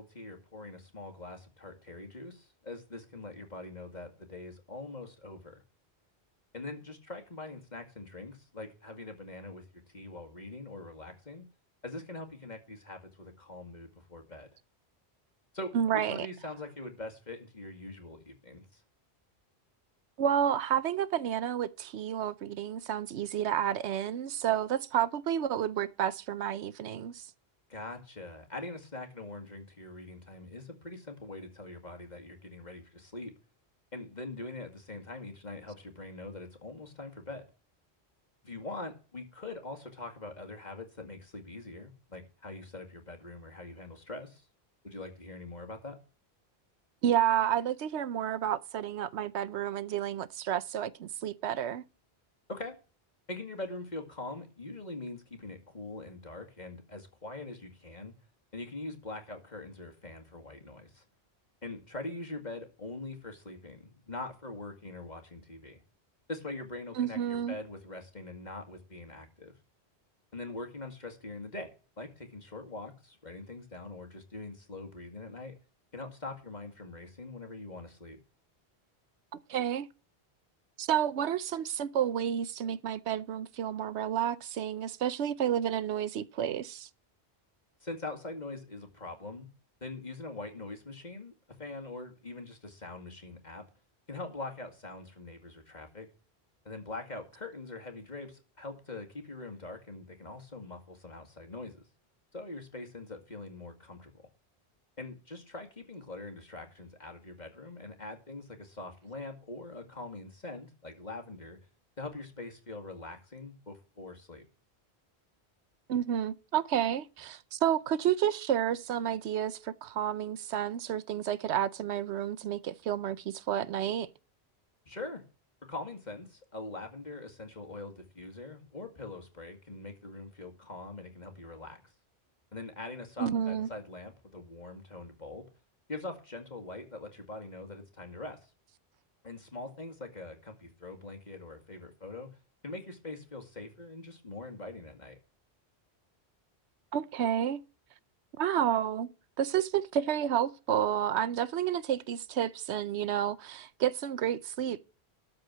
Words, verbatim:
tea or pouring a small glass of tart terry juice, as this can let your body know that the day is almost over. And then just try combining snacks and drinks, like having a banana with your tea while reading or relaxing, as this can help you connect these habits with a calm mood before bed. So, which one of Right. these sounds like it would best fit into your usual evenings? Well, having a banana with tea while reading sounds easy to add in, so that's probably what would work best for my evenings. Gotcha. Adding a snack and a warm drink to your reading time is a pretty simple way to tell your body that you're getting ready for sleep. And then doing it at the same time each night helps your brain know that it's almost time for bed. If you want, we could also talk about other habits that make sleep easier, like how you set up your bedroom or how you handle stress. Would you like to hear any more about that? Yeah, I'd like to hear more about setting up my bedroom and dealing with stress so I can sleep better. Okay. Making your bedroom feel calm usually means keeping it cool and dark and as quiet as you can, and you can use blackout curtains or a fan for white noise. And try to use your bed only for sleeping, not for working or watching T V. This way, your brain will connect your Mm-hmm. bed with resting and not with being active. And then working on stress during the day, like taking short walks, writing things down, or just doing slow breathing at night, can help stop your mind from racing whenever you want to sleep. Okay. So, what are some simple ways to make my bedroom feel more relaxing, especially if I live in a noisy place? Since outside noise is a problem, then using a white noise machine, a fan, or even just a sound machine app can help block out sounds from neighbors or traffic. And then blackout curtains or heavy drapes help to keep your room dark and they can also muffle some outside noises. So your space ends up feeling more comfortable. And just try keeping clutter and distractions out of your bedroom and add things like a soft lamp or a calming scent like lavender to help your space feel relaxing before sleep. Mm-hmm. Okay. So, could you just share some ideas for calming scents or things I could add to my room to make it feel more peaceful at night? Sure. For calming scents, a lavender essential oil diffuser or pillow spray can make the room feel calm and it can help you relax. And then adding a soft Mm-hmm. bedside lamp with a warm toned bulb gives off gentle light that lets your body know that it's time to rest. And small things like a comfy throw blanket or a favorite photo can make your space feel safer and just more inviting at night. Okay. Wow. This has been very helpful. I'm definitely going to take these tips and, you know, get some great sleep.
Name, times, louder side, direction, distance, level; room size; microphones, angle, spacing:
voice 1, 0.0-5.6 6.5-11.5 11.8-14.5 15.5-18.8 27.7-33.3 33.9-37.5 38.4-44.5 44.8-46.0 52.5-52.8 53.3-58.1 58.5-61.0 61.6-65.8 66.3-69.5 70.3-71.7 72.0-75.5 75.9-78.2 87.8-89.5 89.8-93.6 94.1-96.1 96.6-101.9 102.3-104.3 105.0-111.6 112.0-114.5 124.9-125.2 125.6-131.9 132.5-135.5 135.9-138.4 139.2-142.3 142.6-145.2, left 2 dB, 40° left, 2.2 m, -43 dB
voice 2, 15.7-16.3 20.2-27.3 47.0-51.8 67.0-67.5 79.5-79.9 80.8-86.9 115.9-124.1 133.2-133.7 146.9-147.6 148.4-149.1 149.4-154.9, right 10 dB, 90° right, 1.0 m, -30 dB
13.0 x 4.7 x 7.4 m
omnidirectional pair, 1.1 m